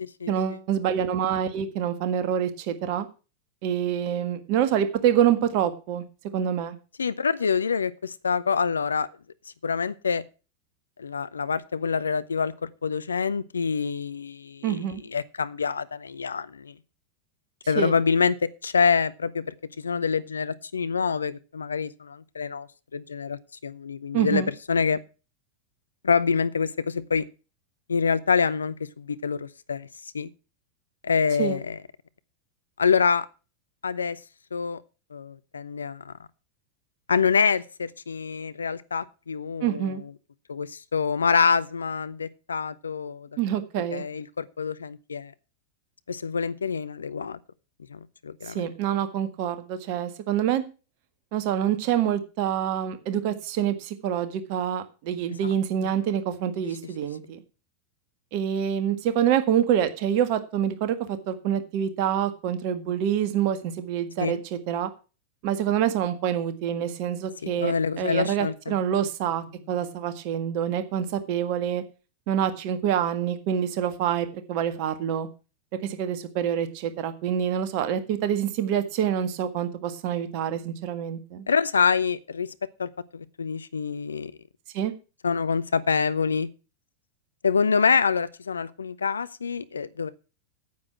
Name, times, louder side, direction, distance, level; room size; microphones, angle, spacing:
voice 1, 0.3-3.1 3.6-6.0 6.3-6.8 14.6-15.0 17.7-17.9 24.1-24.5 31.4-31.6 39.6-40.0 43.4-44.0 48.4-50.6 51.3-57.4 58.3-64.9 65.4-71.8 72.3-75.3 75.8-81.5 84.7-84.9, right 9 dB, 45° right, 1.6 m, -26 dB
voice 2, 7.0-9.1 9.6-10.2 11.0-14.8 15.1-16.7 17.7-22.7 22.9-24.4 24.7-25.0 26.0-27.3 27.9-29.9 30.1-30.3 31.0-31.8 32.8-33.3 33.8-34.2 34.5-34.8 35.1-36.1 37.1-40.1 40.5-43.4 43.9-45.3 46.1-47.4 47.9-48.6 55.4-55.5 55.8-55.9 64.2-64.4 67.4-68.8 81.5-82.5 82.8-84.3 85.2-86.5 87.4-90.1, left 5 dB, 75° left, 0.7 m, -26 dB
9.5 x 8.5 x 6.0 m
figure-of-eight pair, 90°, 0 cm